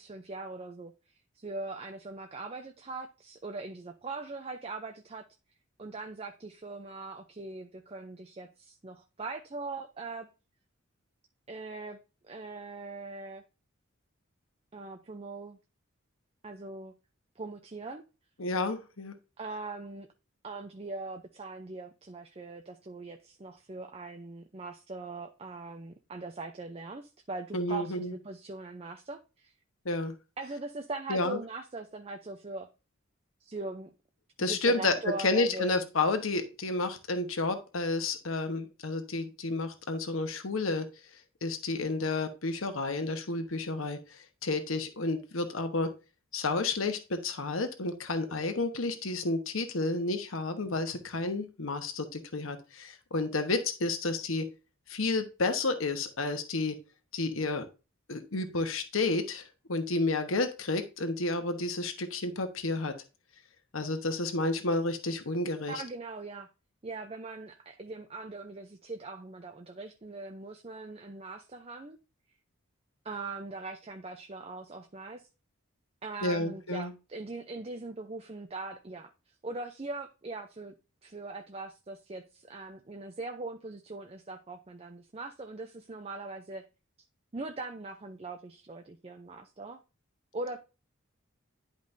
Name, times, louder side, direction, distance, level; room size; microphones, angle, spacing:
voice 1, 0.0-5.2 5.8-10.3 11.5-12.0 12.2-13.4 14.7-15.6 16.4-16.9 17.4-18.0 19.4-20.1 20.4-29.5 30.4-32.7 33.4-33.9 34.5-35.7 65.7-66.5 66.8-72.0 73.0-75.3 76.0-79.1 79.4-80.7 81.0-86.7 87.3-89.8 90.3-90.6, right 3 dB, 30° right, 0.6 m, -41 dB
voice 2, 18.4-19.1 27.5-28.1 29.8-30.1 31.1-31.4 34.4-40.9 41.4-45.9 46.3-54.5 54.9-56.8 57.1-57.6 58.1-62.9 63.7-65.7 76.2-76.9, left 2 dB, 75° left, 1.1 m, -31 dB
11.0 x 5.2 x 2.7 m
head